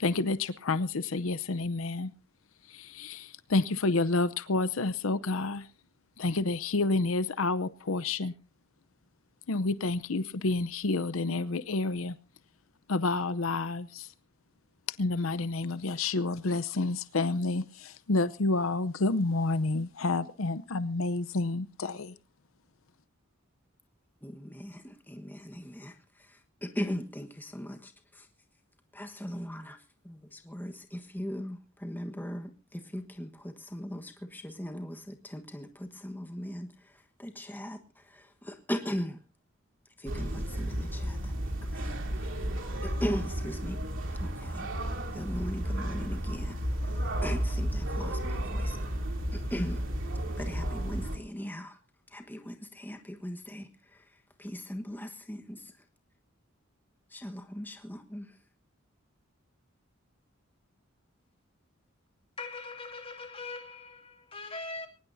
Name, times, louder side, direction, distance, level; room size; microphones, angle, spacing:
voice 1, 0.0-2.1 2.7-5.7 6.2-8.3 9.5-12.1 12.9-14.1 15.0-22.1, left 3 dB, 85° left, 0.7 m, -29 dB
voice 2, 24.2-28.3 28.9-39.2 40.0-42.0 42.2-42.5 42.8-43.8 44.2-44.8 45.1-48.8 49.3-49.8 50.4-51.8 52.1-55.7 57.1-58.4, equal, 10° left, 1.3 m, -39 dB
roomtone ball outside, 40.1-51.2, right 1 dB, 65° right, 3.0 m, -33 dB
voice 3, 62.4-64.9, left 3 dB, 30° left, 2.5 m, -41 dB
22.0 x 19.5 x 2.7 m
head